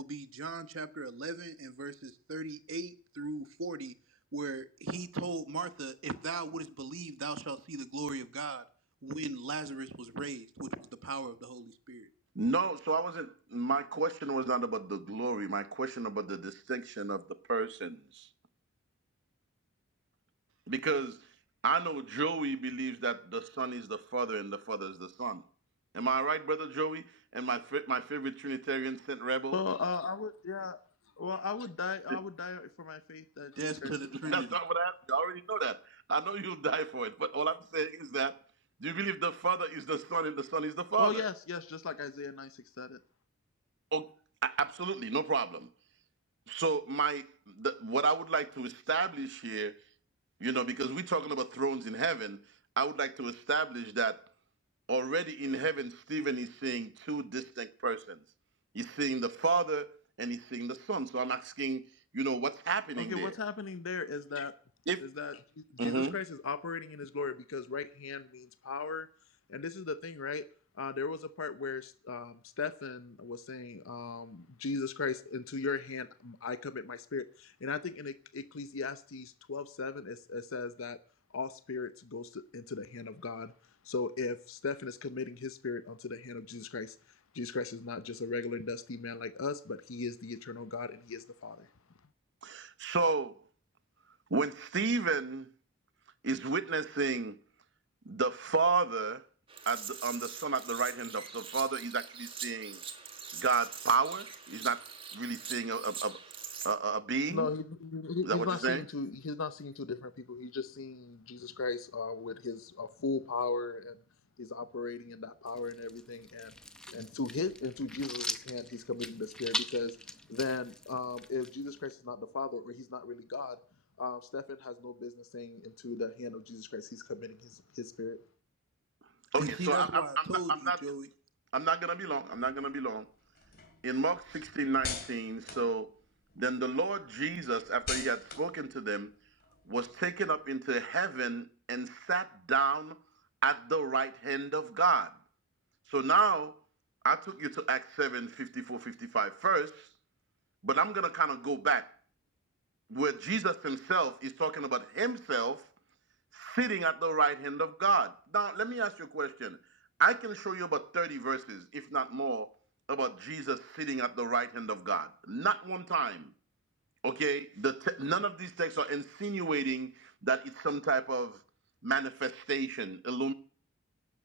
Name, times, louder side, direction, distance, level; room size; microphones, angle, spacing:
voice 1, 0.0-3.9 4.3-8.6 9.0-12.1 33.6-34.5 129.3-131.1, right 3 dB, 75° right, 1.1 m, -38 dB
voice 2, 12.3-17.2 17.5-18.3 20.7-21.2 21.6-25.4 25.9-27.1 27.3-29.6 32.1-32.2 34.3-35.8 36.1-38.3 38.8-41.2 43.9-44.1 44.4-45.7 46.5-49.7 50.4-52.4 52.8-54.2 54.9-58.2 58.7-59.9 60.2-61.9 62.1-63.4 64.9-65.0 65.8-66.2 92.4-93.4 94.3-95.5 96.2-97.4 98.1-99.2 99.7-102.8 103.3-104.8 105.1-106.2 106.6-107.5 108.3-108.8 129.3-130.8 131.5-133.1 133.8-135.9 136.4-139.1 139.7-143.0 143.4-145.1 145.9-146.6 147.0-149.9 150.6-151.9 152.9-155.7 156.3-159.6 160.0-162.5 162.9-166.3 167.0-171.4 171.8-173.3, right 4 dB, 55° right, 0.9 m, -31 dB
voice 3, 29.5-30.8 31.2-33.9 34.2-34.3 41.0-43.0 63.0-64.5 65.0-69.1 69.5-70.5 70.8-81.0 81.3-83.5 83.8-87.0 87.3-91.7 107.3-114.0 114.4-116.5 116.9-120.0 120.3-123.6 124.0-128.2, left 4 dB, 85° left, 0.8 m, -37 dB
sound 1, 99.5-106.7, right 6 dB, 25° right, 1.7 m, -44 dB
sound 2, 115.5-121.9, left 1 dB, 5° left, 0.7 m, -41 dB
sound 3, 132.3-136.5 136.9-140.4, left 6 dB, 45° left, 3.0 m, -44 dB
12.0 x 8.7 x 9.1 m
head